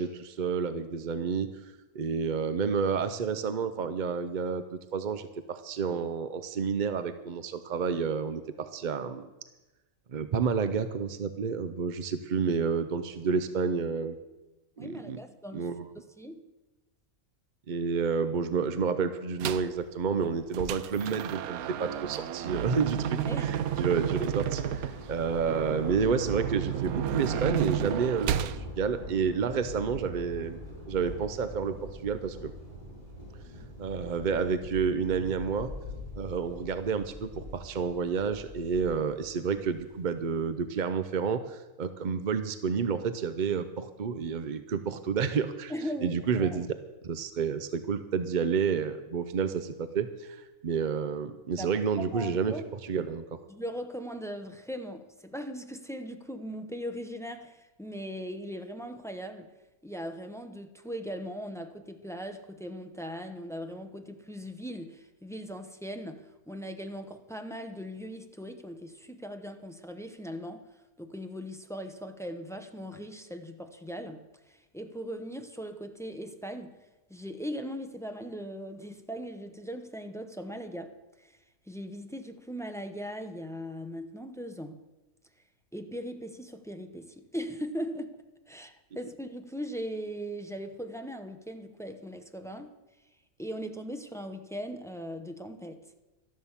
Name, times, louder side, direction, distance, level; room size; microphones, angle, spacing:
voice 1, 0.0-1.5 1.9-4.6 4.9-9.3 10.1-14.2 14.8-15.2 15.5-15.8 17.7-30.6 30.9-32.5 33.8-35.7 36.1-45.7 46.0-46.7 47.0-52.5 52.9-53.4, right 6 dB, 55° right, 0.5 m, -30 dB
voice 2, 14.8-16.5 23.3-23.8 45.7-46.6 51.6-52.7 53.5-59.5 59.8-70.7 71.0-76.8 77.1-81.4 81.7-84.8 85.7-88.2 88.5-92.7 93.4-95.8, equal, 5° left, 0.5 m, -39 dB
sound 1, 19.4-19.7 20.2-28.6, right 10 dB, 80° right, 1.1 m, -32 dB
Thunder, 23.5-40.1, left 1 dB, 25° right, 5.0 m, -44 dB
12.5 x 11.0 x 7.2 m
omnidirectional pair, 1.5 m